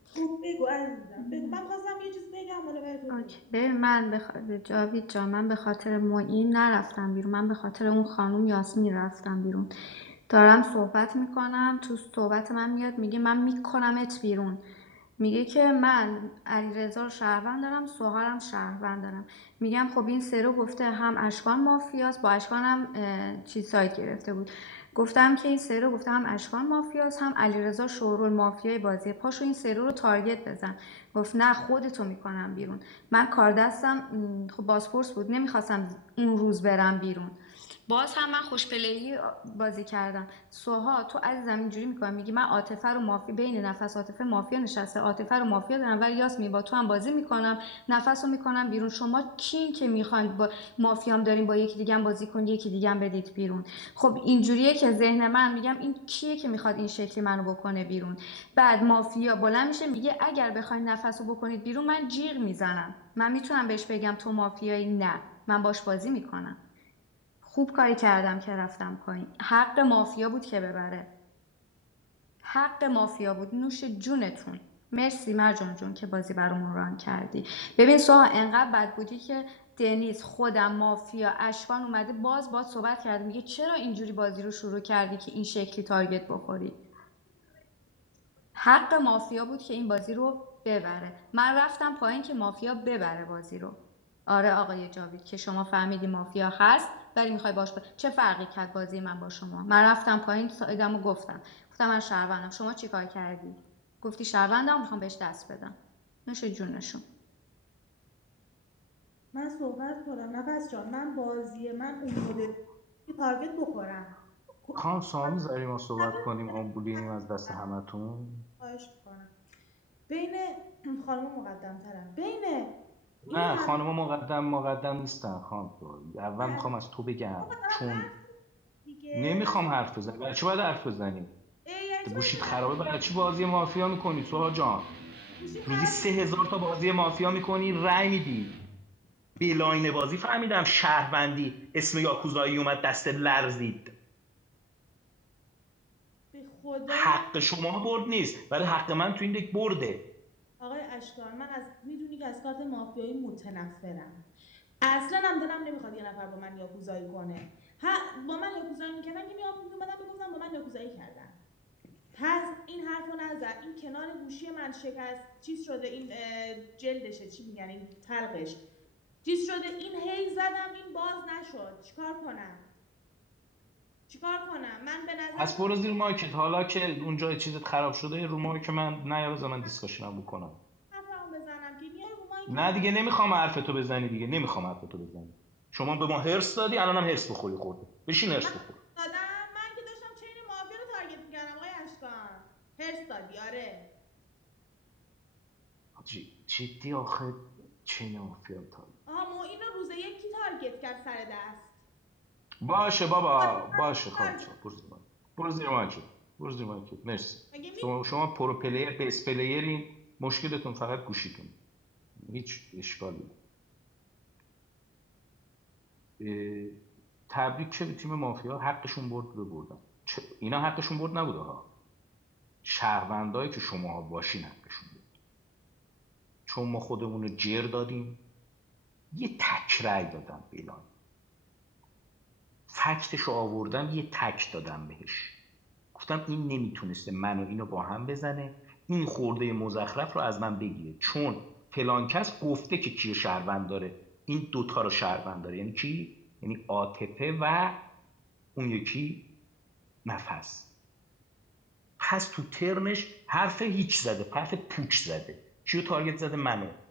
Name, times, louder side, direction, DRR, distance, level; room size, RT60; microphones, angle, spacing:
voice 1, 0.1-3.3 109.3-112.5 113.2-114.1 115.2-115.3 116.0-116.2 116.9-117.0 117.5-117.6 118.6-119.3 120.1-120.6 120.8-122.7 123.3-123.7 126.4-126.6 127.6-128.1 128.9-129.6 131.7-132.6 135.4-136.1 146.3-147.2 150.6-161.3 162.1-165.2 165.4-168.5 169.2-172.6 174.1-175.5 180.9-182.8 188.4-188.5 189.0-192.4 192.8-193.8 199.1-201.5 203.4-203.8 204.1-204.5 207.5-207.9, left 3 dB, 40° left, 6 dB, 1.5 m, -36 dB
voice 2, 1.2-1.6 3.1-3.2 3.5-14.6 15.2-65.2 65.5-66.5 67.5-71.0 72.4-74.6 74.9-86.7 88.5-90.4 90.7-93.7 94.3-96.9 97.2-97.7 98.0-103.5 104.0-105.7 106.3-107.0, left 4 dB, 90° left, 12 dB, 0.8 m, -27 dB
voice 3, 114.7-118.4 123.2-128.0 129.1-131.3 132.0-134.8 135.7-138.6 139.4-143.7 146.9-150.0 175.3-180.6 182.5-185.3 185.7-187.8 188.1-188.5 196.1-198.9 202.6-204.3 204.8-205.0 205.4-206.0 206.4-207.4 207.8-209.9 210.2-211.5 212.3-213.2 216.2-216.8 217.3-219.8 220.1-221.6 222.6-224.8 226.5-228.1 229.1-230.8 232.7-235.3 235.9-238.5 238.9-241.4 241.7-243.9 244.3-246.1 246.4-247.8 248.6-249.2 250.0-250.6 252.0-255.4 255.7-256.7, right 2 dB, 15° right, 11 dB, 0.6 m, -31 dB
Electric guitar, 132.3-138.7, right 2 dB, 55° right, 1.6 m, -46 dB
12.0 x 8.0 x 7.3 m, 0.81 s
head